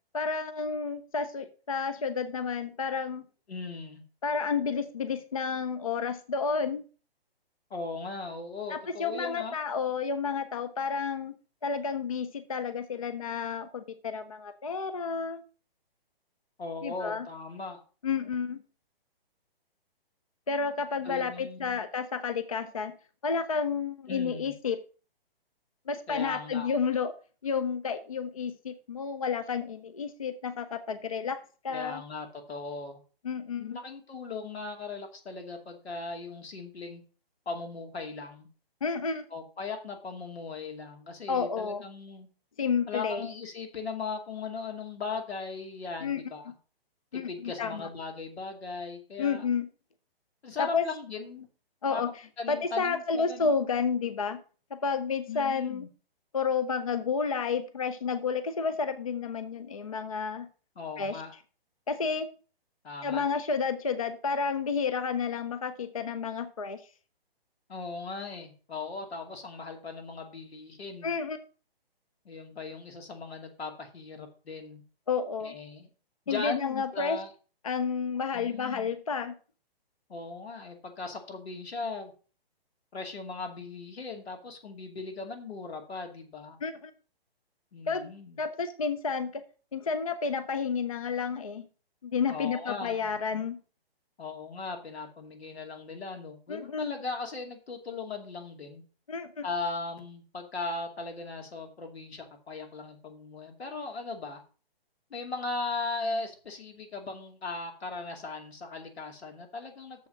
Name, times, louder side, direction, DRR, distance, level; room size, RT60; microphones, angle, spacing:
voice 1, 0.1-3.2 4.2-6.8 8.7-11.3 11.6-15.4 16.8-17.3 18.0-18.6 20.5-22.9 23.2-24.8 25.9-27.1 27.4-32.0 33.2-33.8 38.8-39.2 41.3-41.8 42.6-43.3 46.0-46.2 47.1-47.9 49.2-49.7 50.6-50.9 51.8-52.1 52.5-54.4 54.7-55.9 56.3-60.5 61.0-61.2 61.9-62.3 63.0-66.8 71.0-71.4 75.1-75.5 76.3-77.2 77.6-79.3 86.6-86.9 87.9-88.1 88.4-89.4 89.7-91.7 92.0-93.6 96.5-96.9 99.1-99.5, left 5 dB, 35° left, 10 dB, 0.4 m, -31 dB
voice 2, 3.5-4.0 7.7-9.5 16.6-17.8 21.0-21.8 24.1-24.5 26.1-26.7 31.7-33.0 33.6-37.0 37.5-38.5 39.3-42.3 42.9-46.5 47.1-49.5 50.4-51.5 51.9-52.0 52.4-53.7 55.3-55.9 60.8-61.3 62.8-63.3 67.7-71.1 72.2-74.8 75.4-75.9 76.3-77.3 78.3-78.9 80.1-82.1 82.9-86.6 87.7-88.4 92.3-93.4 94.2-98.8 99.4-104.4 105.1-110.1, left 4 dB, 90° left, 4 dB, 2.5 m, -38 dB
7.0 x 4.9 x 6.2 m, 0.38 s
hypercardioid pair, 175°, 31 cm